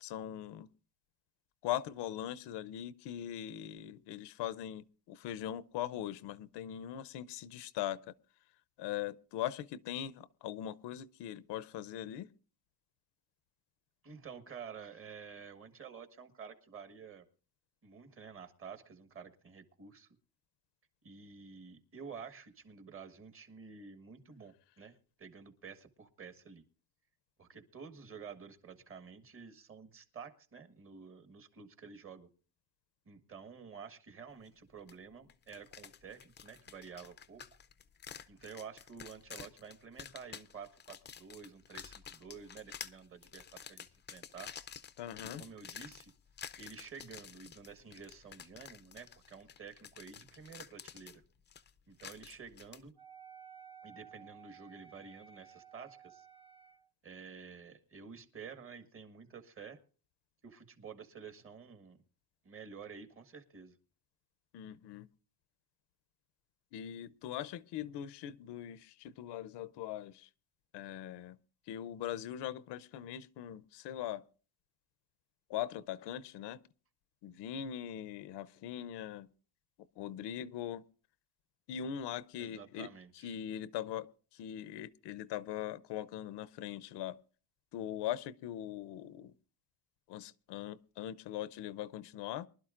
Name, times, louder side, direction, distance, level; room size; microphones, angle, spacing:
voice 1, 0.0-0.7 1.6-8.0 8.8-12.3 45.0-45.4 64.5-65.1 66.7-70.3 70.7-71.4 71.7-74.2 75.5-76.6 77.2-79.3 80.0-80.8 81.7-82.9 83.2-87.2 87.7-89.3 90.1-92.5, left 11 dB, 70° left, 0.7 m, -41 dB
voice 2, 14.0-17.3 17.8-20.1 21.0-26.6 27.4-32.3 33.0-37.4 38.3-44.5 45.2-46.1 46.6-51.2 51.9-52.9 53.8-56.3 57.0-59.8 60.4-62.0 62.4-63.8 82.4-83.4, right 6 dB, 30° right, 1.4 m, -50 dB
sound 1, 34.9-35.0 35.3-52.8, left 8 dB, 25° left, 0.5 m, -50 dB
Wind instrument woodwind instrument, 53.0-56.9, right 7 dB, 15° right, 0.7 m, -55 dB
24.0 x 12.0 x 2.5 m
cardioid pair, 170°, 44 cm